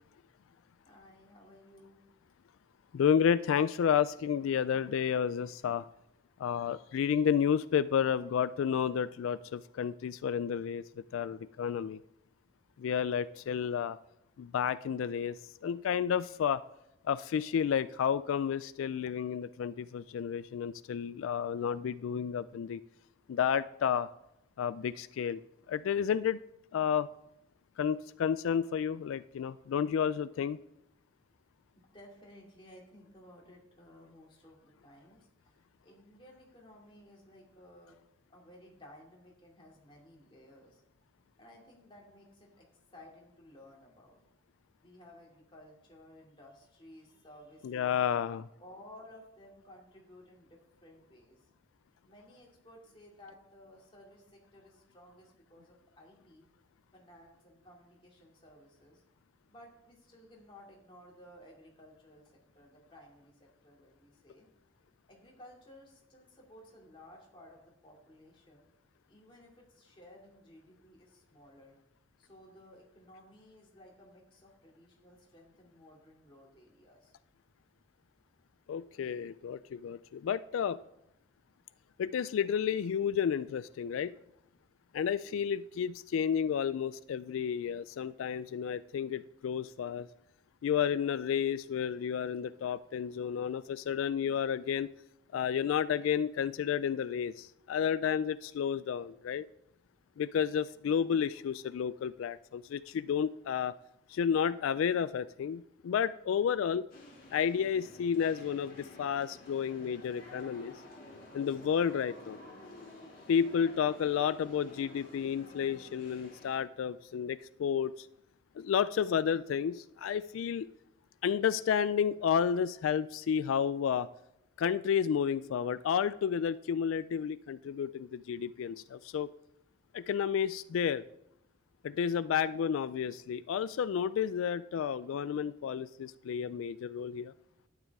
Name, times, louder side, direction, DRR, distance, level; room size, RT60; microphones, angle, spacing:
voice 1, 0.9-2.0 31.9-35.2 35.5-38.0 38.3-40.8 41.4-44.2 44.8-48.1 48.6-51.4 52.0-56.5 56.9-59.0 59.5-62.2 62.5-64.5 65.1-68.6 69.1-71.8 72.2-77.2, left 1 dB, 25° left, -2 dB, 2.7 m, -56 dB
voice 2, 2.9-5.8 6.4-10.8 11.1-12.0 12.8-14.0 14.4-16.6 17.0-22.8 23.3-24.1 24.6-25.4 25.7-26.4 26.7-27.1 27.8-30.6 47.6-48.4 78.7-80.8 82.0-84.1 84.9-90.1 90.6-94.9 95.3-99.4 100.2-103.7 104.1-106.9 107.3-110.7 111.3-112.4 113.3-118.1 118.6-120.7 121.2-124.1 124.6-129.3 129.9-131.0 131.8-137.3, left 8 dB, 90° left, 15 dB, 0.3 m, -31 dB
sound 1, 106.9-116.6, left 1 dB, 45° left, 3.0 m, -51 dB
12.0 x 9.7 x 3.6 m, 0.82 s
head